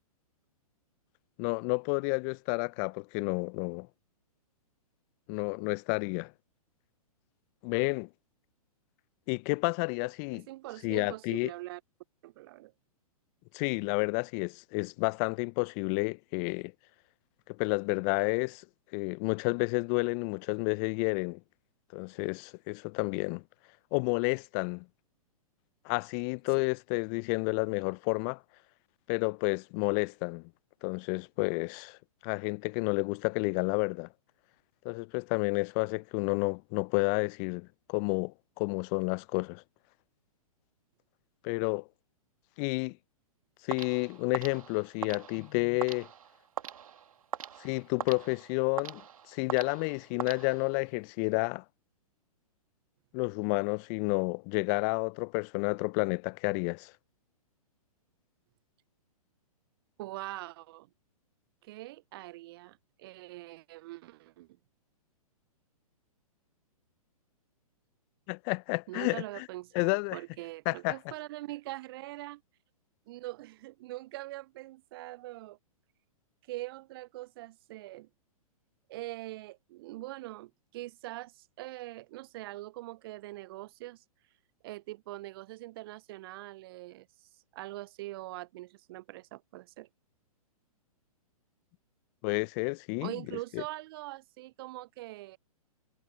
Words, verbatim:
No, no podría yo estar acá porque no, no, no, no estaría. Ven, ¿y qué pasaría Es si, impos- si a imposible ti, hablar por tiempo, la verdad. sí, la verdad sí es, es bastante imposible, eh, que pues las verdades eh, muchas veces duelen y muchas veces hieren. Entonces, eso también, o molestan. Así todo Sí, estés diciendo de la mejor forma, pero pues molestan. Entonces, pues, a gente que no le gusta que le digan la verdad. Entonces, pues también eso hace que uno no, no pueda decir cómo, cómo son las cosas. Pero, y si, un ejemplo, si a ti te, si tu profesión, si ya la medicina ya no la ejerciera los humanos, sino llegara a otra persona de otro planeta, ¿qué harías? wow, ¿qué haría? Em, nunca lo había pensado Esa- porque creo que fuera de mi carrera, no, nunca había pensado qué otra cosa hacer. Eh, bueno, quizás, eh, no sé, algo como que de negocios, eh, tipo negocios internacionales, algo así, o administración de empresas puede ser. Puede ser, O sí, es incluso que algo así como que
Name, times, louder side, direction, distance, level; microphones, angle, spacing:
voice 1, 1.4-3.9 5.3-6.3 7.6-8.1 9.3-10.5 10.8-11.5 13.5-16.7 17.5-18.6 18.9-21.4 21.9-23.4 23.9-24.9 25.8-28.4 29.1-30.4 30.8-34.1 34.8-39.6 41.4-41.9 42.6-43.0 43.6-46.1 47.6-49.0 49.3-51.6 53.1-56.9 68.3-69.5 69.7-70.2 70.7-71.0 92.2-93.1 93.5-93.6, left 35 dB, 30° left, 0.5 m, -30 dB
voice 2, 10.3-11.8 12.2-12.7 26.6-26.7 60.0-60.9 61.6-64.5 68.9-72.4 73.1-75.6 76.5-78.1 78.9-84.0 84.6-87.1 87.5-89.9 93.0-95.4, right 18 dB, 40° right, 0.5 m, -43 dB
sound 1, 43.7-51.0, right 8 dB, 65° right, 2.1 m, -42 dB
figure-of-eight pair, 115°, 19 cm